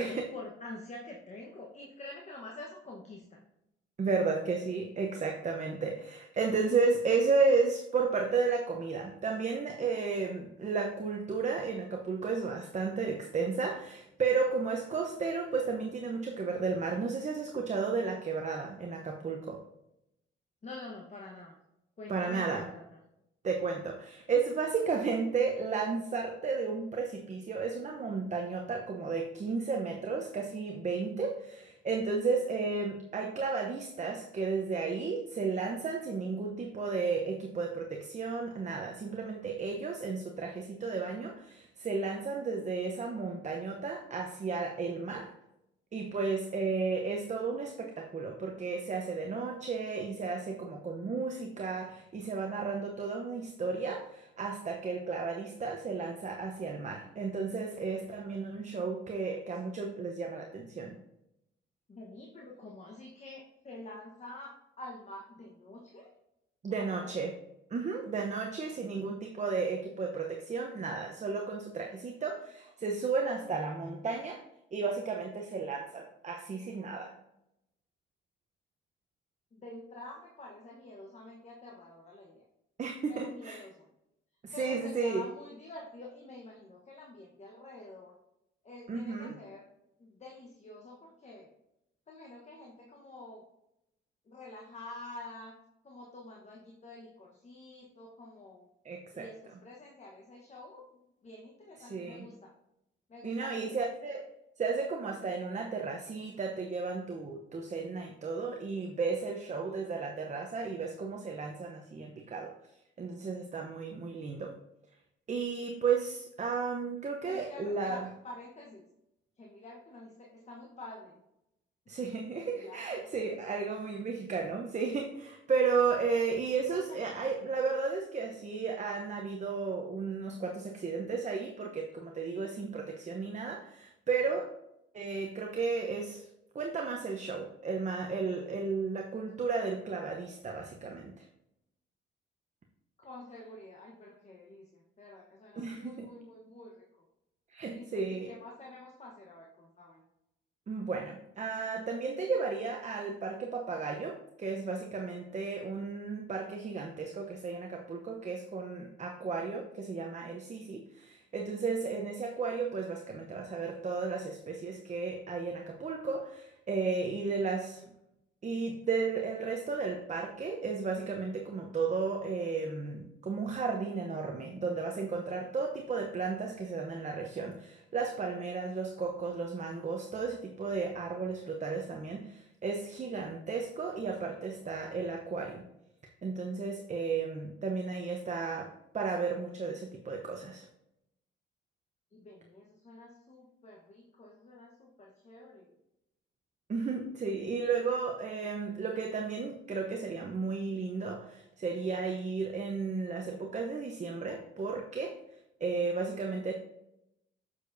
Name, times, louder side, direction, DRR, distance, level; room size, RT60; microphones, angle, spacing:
voice 1, 0.0-3.4 20.6-21.6 22.0-22.8 61.9-66.1 66.7-67.1 79.6-82.4 83.1-83.8 84.5-88.1 88.6-89.7 90.0-91.5 92.1-93.4 94.3-95.6 95.8-98.7 99.1-100.9 101.2-102.5 103.1-103.8 117.2-118.8 119.4-121.2 122.3-123.1 127.1-127.2 143.0-146.8 147.7-150.0 192.1-195.7, left 2 dB, 35° left, 0 dB, 1.1 m, -47 dB
voice 2, 4.0-19.6 22.1-22.7 23.4-45.3 45.9-61.0 66.6-67.3 67.7-74.4 74.7-77.1 82.8-83.6 84.4-85.3 88.9-89.4 98.8-99.6 101.8-102.3 103.2-104.2 104.6-112.5 113.0-114.5 115.3-118.1 121.9-134.5 134.9-136.2 136.5-141.2 145.6-146.1 147.5-148.3 150.7-167.8 168.4-185.6 186.2-190.6 196.7-205.2 205.6-206.5, right 4 dB, 35° right, 2 dB, 0.8 m, -33 dB
7.3 x 6.7 x 2.7 m, 0.84 s
cardioid pair, 90°, 20 cm